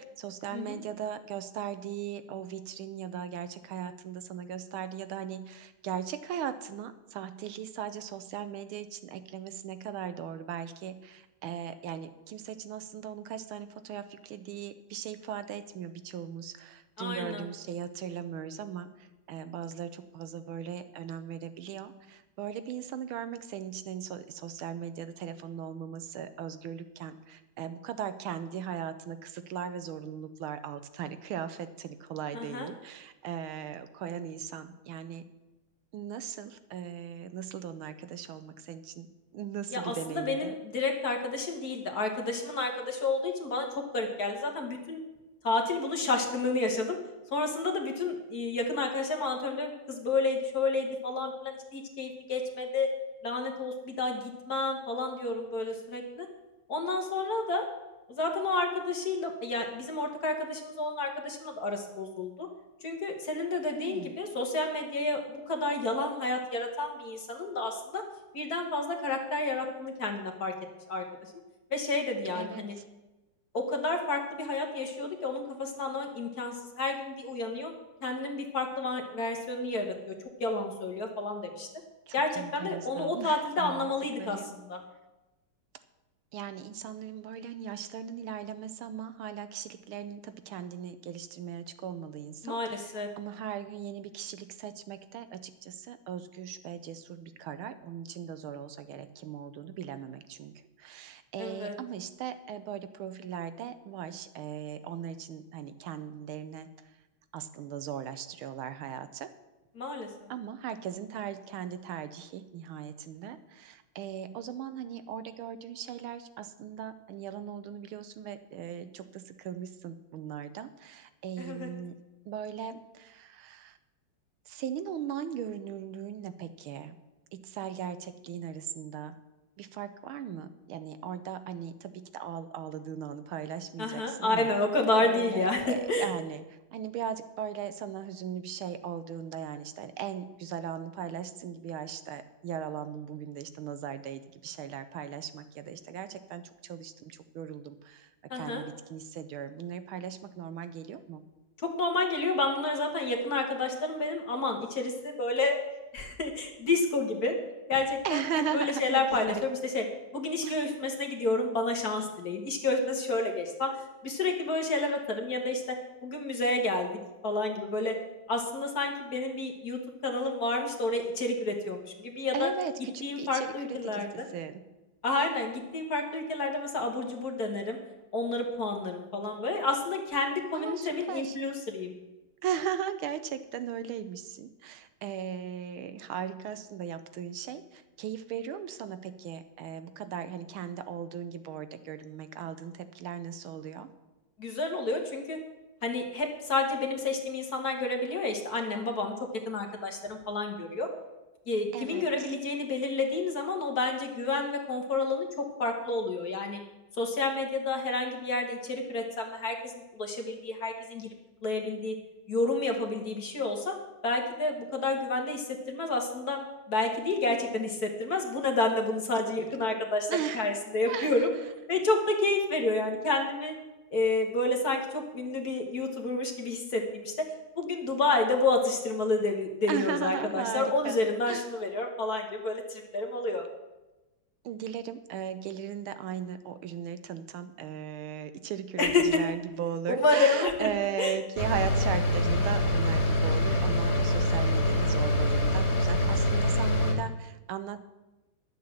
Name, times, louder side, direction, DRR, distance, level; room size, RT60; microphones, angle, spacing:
voice 1, 0.2-35.2 35.9-39.1 39.3-40.6 63.7-64.1 72.3-72.6 82.1-83.9 84.2-84.5 86.3-100.5 100.8-106.7 107.3-109.3 110.3-123.8 124.5-127.0 127.3-129.2 129.6-134.5 135.0-136.4 136.7-148.1 148.3-151.2 158.0-159.4 160.4-160.7 172.3-174.6 180.5-181.4 182.4-193.9 201.7-202.1 217.3-217.4 219.3-219.7 220.1-220.4 220.9-221.1 229.7-231.0 231.2-231.5 234.4-247.8, right 9 dB, 80° right, 11 dB, 1.5 m, -38 dB
voice 2, 17.0-17.4 32.3-32.7 39.7-45.0 45.4-47.0 47.3-52.9 53.2-56.3 56.7-57.7 58.1-62.5 62.8-68.0 68.3-70.5 70.9-71.0 71.7-72.7 73.5-77.7 78.0-80.1 80.4-81.7 82.1-84.8 92.4-93.1 101.4-101.7 109.8-110.1 121.4-121.7 133.8-136.1 148.3-148.6 151.6-155.6 155.9-157.4 157.7-158.2 158.5-159.9 160.1-163.7 164.0-166.9 167.2-168.0 168.3-172.5 173.0-174.3 175.0-177.8 178.1-181.9 194.4-195.4 195.8-199.1 199.5-200.9 201.5-206.6 207.0-211.1 211.4-212.0 212.3-213.8 214.0-216.4 216.7-221.3 221.7-223.5 223.9-227.3 227.6-233.4 238.8-239.2 240.0-240.7 241.0-241.1, left 2 dB, 50° left, 3 dB, 1.7 m, -30 dB
sound 1, 241.4-246.9, left 1 dB, 30° left, 2.9 m, -25 dB
11.0 x 7.6 x 7.2 m, 1.1 s
omnidirectional pair, 2.4 m